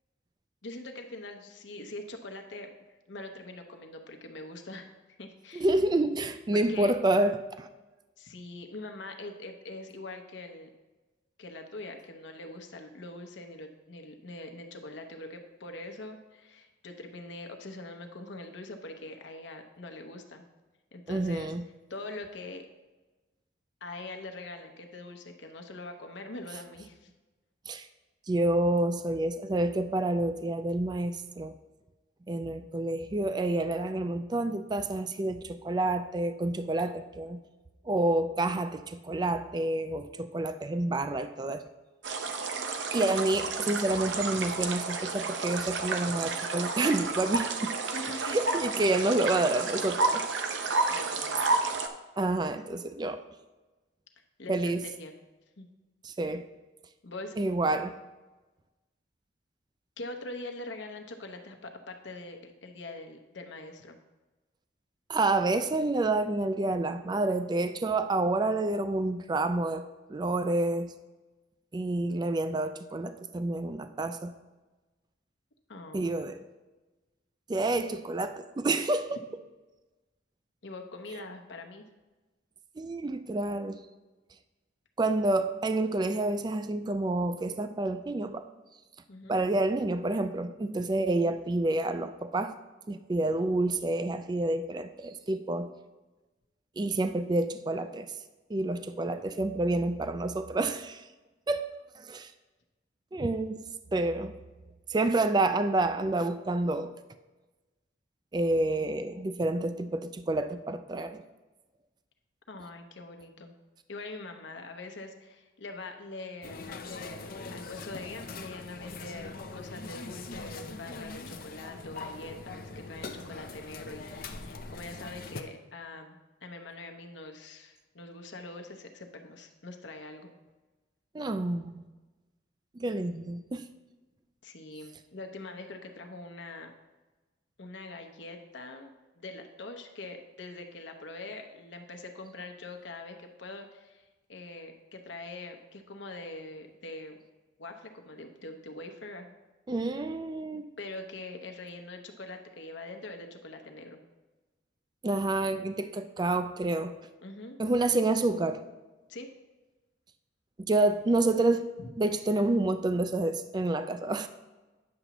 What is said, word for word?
Yo siento que al final, si, si es chocolate, me lo termino comiendo porque me gusta. No Porque importa. si mi mamá es, es- es igual que, el- que la tuya, que no le gusta lo dulce ni, lo- ni, el ni- ni el chocolate, creo que por eso yo terminé obsesionándome con, con el dulce porque a ella no le gusta. Entonces, Ujú. todo lo que a ella le regalan que es de dulce, que no se lo va a comer, me lo da a mí. Yo soy esa. ¿Sabes que para los días del maestro en el colegio, a ella le dan el montón de tazas así de chocolate, con chocolate, pues, o cajas de chocolate, o chocolates en barra y todo eso? Y a mí, sinceramente, a mí me tiene sospecha porque yo sé que le van a dar chocolate a mi mami y que ella nos lo va a dar a nosotros. Ajá, entonces yo, La feliz, estrategia. sí, ¿Vos igual. qué otro día le regalan chocolates apa- aparte del el día del, del maestro? A veces le dan el Día de las Madres. De hecho, ahora le dieron un ramo de flores y le habían dado chocolates también en una taza. Y yo Oh. de, ¡yay, chocolate! Y vos comida para mí. Sí, literal. Cuando en el colegio a veces hacen como fiestas para los niños, va, Ujú. para el Día del Niño, por ejemplo. Entonces ella pide a los papás, les pide dulces, así de diferentes tipos, y siempre pide chocolates. Y los chocolates siempre vienen para nosotras. Este, siempre anda, anda, anda buscando eh, diferentes tipos de chocolates para traer. Ay, qué bonito. Igual mi mamá, a veces le va, le, le, al puesto de ella, le llegan a vender cosas de dulces, barras de chocolate o galletas que traen chocolate negro. Y como ella sabe que ah, a mi hermano y a mí nos, nos gusta lo dulce, se- siempre nos, nos trae algo. No, qué lindo. Sí, la última vez creo que trajo una, una galleta de la Tosh que desde que la probé la empecé a comprar yo cada vez que puedo, eh, que trae, que es como de, de waffle, como de, de, de wafer, Mm, pero que el relleno de chocolate que lleva adentro es de chocolate negro. ajá, de cacao, creo. Ujú. Es una sin azúcar. Sí, Yo, nosotros, de hecho, tenemos un montón de esas en la casa.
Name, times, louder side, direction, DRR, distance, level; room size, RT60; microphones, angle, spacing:
voice 1, 0.6-2.7 3.1-4.9 5.2-5.7 6.5-6.9 8.2-10.7 11.4-20.5 20.9-21.6 21.9-22.7 23.8-27.1 47.9-48.4 50.9-51.6 54.4-55.1 55.6-55.7 57.0-57.4 60.0-64.0 75.7-76.1 80.6-81.8 89.1-89.3 112.5-113.6 113.9-116.6 116.8-130.3 134.4-136.7 137.6-147.2 147.6-149.3 150.8-154.0 157.2-157.6 159.1-159.3 161.8-161.9, left 2 dB, 75° left, 4 dB, 0.9 m, -43 dB
voice 2, 5.5-7.7 21.1-21.6 27.7-27.9 28.3-31.5 32.3-37.4 37.9-41.6 42.9-47.7 48.2-50.2 52.2-53.2 54.5-54.8 56.0-56.4 57.4-58.0 65.1-70.9 71.7-74.3 75.9-76.4 77.5-79.2 81.1-81.2 82.8-83.8 85.0-88.4 89.3-92.5 92.9-95.7 96.8-98.1 98.5-101.1 101.5-101.7 102.0-102.3 103.1-103.6 103.9-104.3 104.9-106.9 108.3-111.2 131.1-131.9 132.8-133.7 149.7-150.7 155.0-156.9 157.6-158.6 160.6-161.7 162.0-164.3, right 2 dB, 20° right, 10 dB, 0.3 m, -28 dB
sound 1, 42.0-51.9, right 3 dB, 70° right, 0.6 m, -31 dB
sound 2, 116.4-125.4, left 3 dB, 50° left, 0.5 m, -42 dB
9.5 x 7.0 x 3.0 m, 1.2 s
head